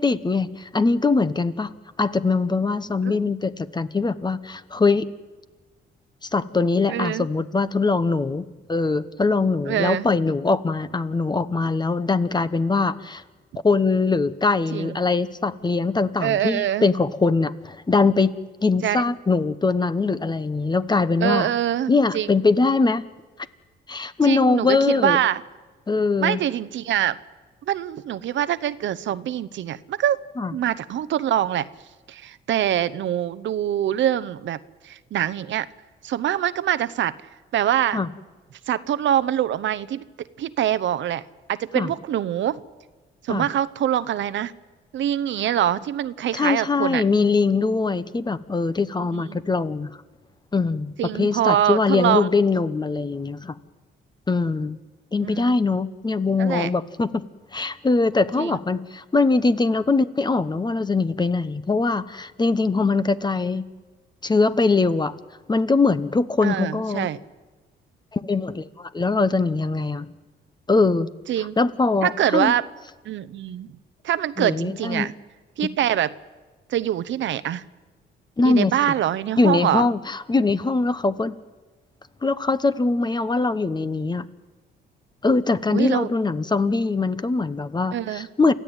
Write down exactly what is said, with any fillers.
ติดไงอันนี้ก็เหมือนกันปะอาจจะมองไปว่าซอมบี้มันเกิดจากการที่แบบว่าเฮ้ยสัตว์ตัวนี้แหละอ่ะสมมุติว่าทดลองหนูเออทดลองหนูเอแล้วปล่อยอหนูออกมาเอาหนูออกมาแล้วดันกลายเป็นว่าคนหรือไก่จริงหรืออะไรสัตว์เลี้ยงตเอ่างๆที่เป็นอของคนน่ะดันไปกินซากใช่หนูตัวนั้นหรืออะไรอย่างนี้แล้วกลายเป็นเออว่าเออเนี่ยจริงเป็นไปได้ไหมมโนจริงหนูเวอร์ก็คิดว่าเออไม่แต่จริงๆอ่ะมันหนูคิดว่าถ้าเกิดเกิดซอมบี้จริงๆอ่ะมันก็มาค่ะจากห้องทดลองแหละแต่หนูดูเรื่องแบบหนังอย่างเงี้ยส่วนมากมันก็มาจากสัตว์แบบว่าค่ะสัตว์ทดลองมันหลุดออกมาอย่างที่พี่แต่บอกแหละอาจจะเป็นพวกค่ะหนูส่วนค่ะ มากเขาทดลองกันอะไรนะลิงอย่างเงี้ยเหรอที่มันคใช่ล้ายๆกับใช่คนอ่ะมีลิงด้วยที่แบบเออที่เขาเอามาทดลองนะคะอืมประเภทจริงพอสัตว์ที่ว่าเลี้ยงทดลองลูกด้วยนมอะไรอย่างเงี้ยค่ะอืมเป็นไปได้อืมเนอะเนี่ยมุมนั่นแหละมองแบบเออแต่จถ้าริงแบบมันมันมีจริงๆเราก็นึกไม่ออกนะว่าเราจะหนีไปไหนเพราะว่าจริงๆพอมันกระจายเชื้อไปเร็วอ่ะมันก็เหมือนทุกคนอ่าเขาก็ใช่เป็นไปหมดแล้วอะแล้วเราจะหนียังไงอ่ะเออจริงแล้วพอถ้าเกิดถ้าว่าอืมอืมถ้ามันเกิดจหนีไม่ได้ริงๆอ่ะพี่แต่แบบจะอยู่ที่ไหนอะอยู่ในนั่นน่ะสิบ้านเหรออยู่ในอยู่ห้องเหรอในห้องอยู่ในห้องแล้วเขาก็แล้วเขาจะรู้ไหมอะว่าเราอยู่ในนี้อะ เออจากการที่เราอุ้ยเราดูหนังซอมบี้มันก็เหมือนแบบว่าเออเหมือน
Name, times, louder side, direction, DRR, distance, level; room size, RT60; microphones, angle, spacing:
voice 1, 0.0-1.7 2.0-5.1 6.2-13.2 13.6-18.3 18.6-21.5 21.9-23.0 23.9-25.2 25.9-26.4 30.4-30.5 37.9-38.1 41.7-41.9 43.3-43.5 46.3-49.9 50.5-50.9 51.2-53.5 54.3-54.8 55.1-57.2 57.5-63.6 64.2-65.1 65.5-67.1 68.1-70.1 70.7-71.1 71.6-72.5 74.4-75.1 75.6-75.7 78.4-78.7 79.4-81.4 82.2-84.3 85.2-88.5, left 3 dB, 20° left, 13 dB, 1.0 m, -22 dB
voice 2, 6.9-7.3 9.7-10.1 14.7-15.0 16.2-16.9 18.8-19.0 21.2-22.3 24.2-25.4 26.2-27.2 27.7-30.2 30.5-31.7 32.1-34.6 34.8-35.7 36.0-37.1 37.5-38.0 38.7-40.0 40.4-41.2 41.5-42.6 43.2-44.5 44.9-47.0 49.1-49.4 51.0-52.3 55.2-55.6 56.4-56.7 58.4-58.6 66.4-67.2 71.3-71.6 72.0-72.7 73.0-73.7 74.0-75.1 75.6-76.1 76.7-77.6 78.4-79.9 85.7-86.1 87.9-88.3, right 11 dB, 70° right, 14 dB, 0.9 m, -24 dB
28.5 x 14.0 x 8.9 m, 1.3 s
cardioid pair, 90°, 20 cm